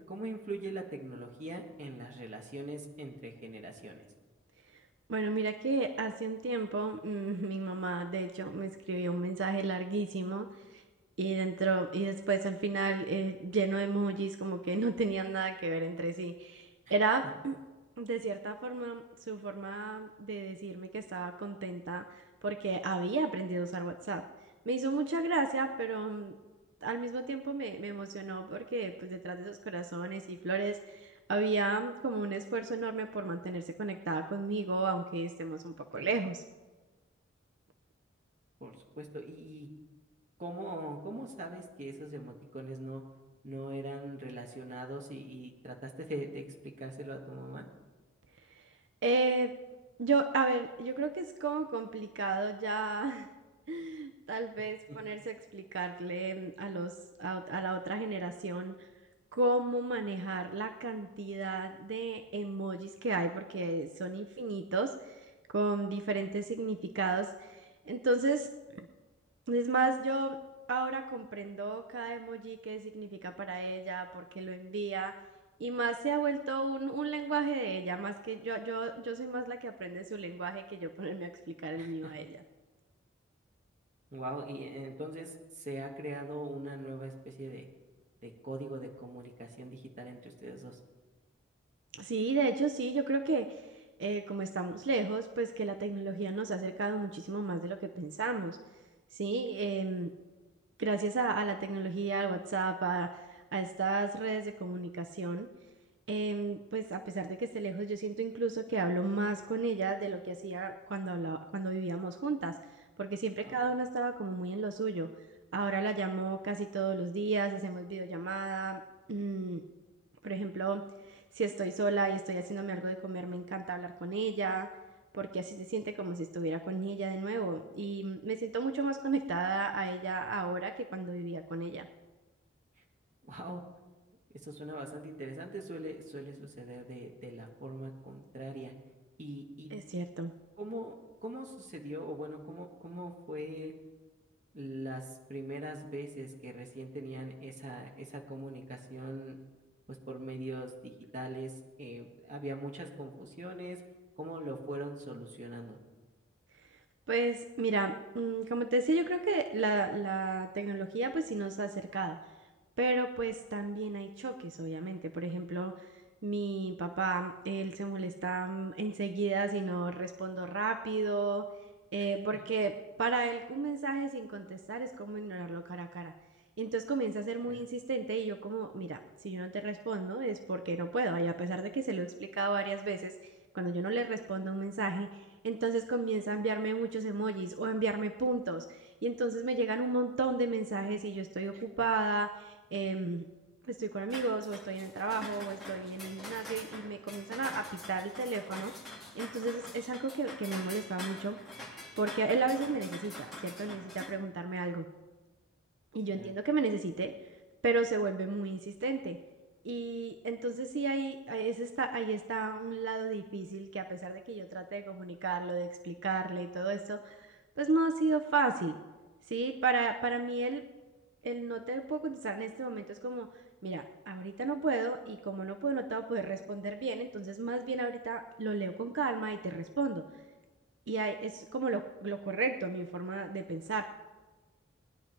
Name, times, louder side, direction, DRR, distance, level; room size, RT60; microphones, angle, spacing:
voice 1, 0.1-4.0 35.9-36.1 38.6-39.7 40.4-43.0 43.4-47.6 54.6-55.0 81.8-82.1 84.1-87.7 88.2-90.8 113.4-113.6 133.2-133.6 134.4-138.7 139.2-139.8 140.6-140.9 141.2-143.7 144.5-145.0 145.3-149.4 149.9-151.5 151.8-153.8 154.2-155.8 172.0-172.1 177.5-177.6 191.5-191.6 206.1-206.3, right 1 dB, 40° right, 3 dB, 1.6 m, -42 dB
voice 2, 5.1-10.8 11.2-17.6 18.0-24.2 24.7-26.3 26.8-36.4 49.0-49.5 50.0-53.3 53.7-56.9 57.2-58.9 59.3-65.3 65.5-68.5 68.8-68.9 69.5-70.4 70.7-75.1 75.6-82.3 92.0-98.6 99.1-100.1 100.8-105.5 106.1-112.6 113.0-115.1 115.5-118.8 119.1-119.6 120.2-124.7 125.1-131.9 139.7-140.3 157.1-162.2 162.8-171.4 171.9-172.7 173.0-176.1 176.6-193.3 193.7-198.7 199.1-201.4 201.7-204.8 205.9-207.1 207.6-209.2 209.6-218.7 219.3-220.6 221.2-223.3 223.6-230.0 230.9-233.8, right 3 dB, 70° right, 7 dB, 0.6 m, -33 dB
sound 1, 194.1-204.1, left 1 dB, ahead, 3.1 m, -46 dB
19.5 x 10.5 x 4.5 m, 1.2 s
head